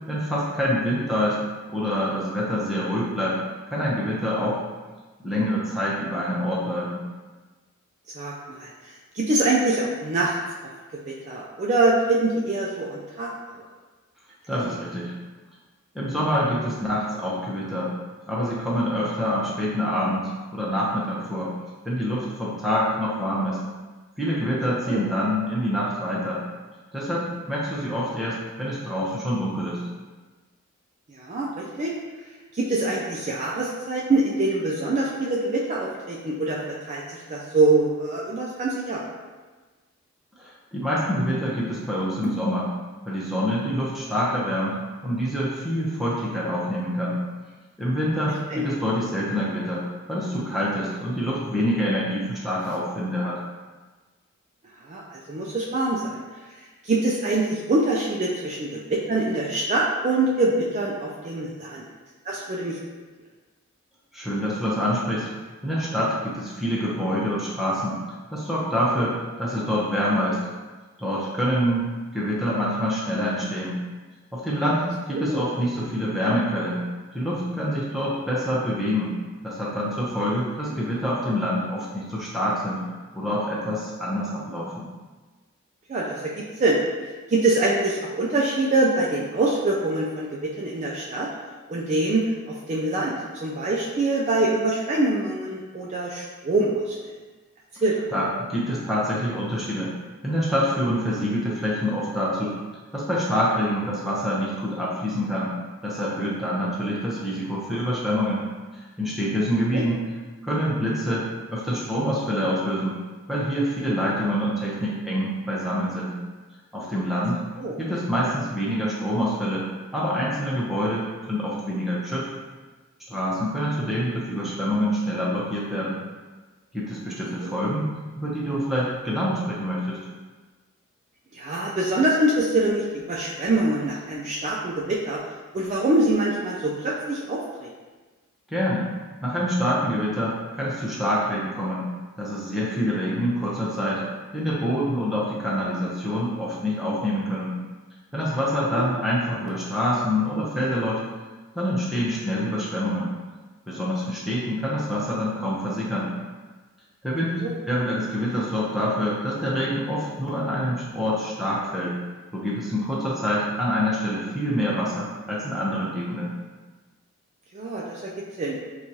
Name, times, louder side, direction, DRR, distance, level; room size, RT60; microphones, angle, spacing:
voice 1, 0.1-1.4 1.7-3.4 3.7-4.6 5.2-7.0 14.5-15.1 15.9-17.9 18.3-21.5 21.8-23.6 24.2-26.4 26.9-29.8 40.4-42.7 43.0-47.2 47.8-49.8 50.1-53.4 64.1-65.3 65.6-68.0 68.3-70.4 71.0-73.8 74.3-76.8 77.1-79.1 79.4-82.8 83.1-84.9 98.1-99.9 100.2-102.5 102.9-105.5 105.8-108.4 108.7-110.0 110.4-112.9 113.3-116.1 116.7-117.4 117.8-119.6 119.9-122.3 123.1-126.0 126.7-127.9 128.2-130.0 138.5-138.9 139.2-141.9 142.2-144.0 144.3-147.5 148.1-151.0 151.5-153.1 153.7-156.1 157.0-162.0 162.3-166.3, equal, ahead, -7 dB, 0.6 m, -26 dB
voice 2, 8.1-10.4 11.1-13.6 14.5-14.7 24.9-25.0 31.1-31.9 32.5-39.0 48.5-48.6 54.8-56.2 56.8-61.9 62.3-62.8 75.1-75.5 85.9-86.8 87.3-91.3 91.7-97.0 97.8-98.0 109.7-109.9 117.6-117.7 127.4-127.6 131.3-135.2 135.5-137.7 148.8-148.9 157.4-157.6 167.5-168.1 168.4-168.6, right 2 dB, 35° right, -4 dB, 0.3 m, -24 dB
4.4 x 2.3 x 2.7 m, 1.3 s
head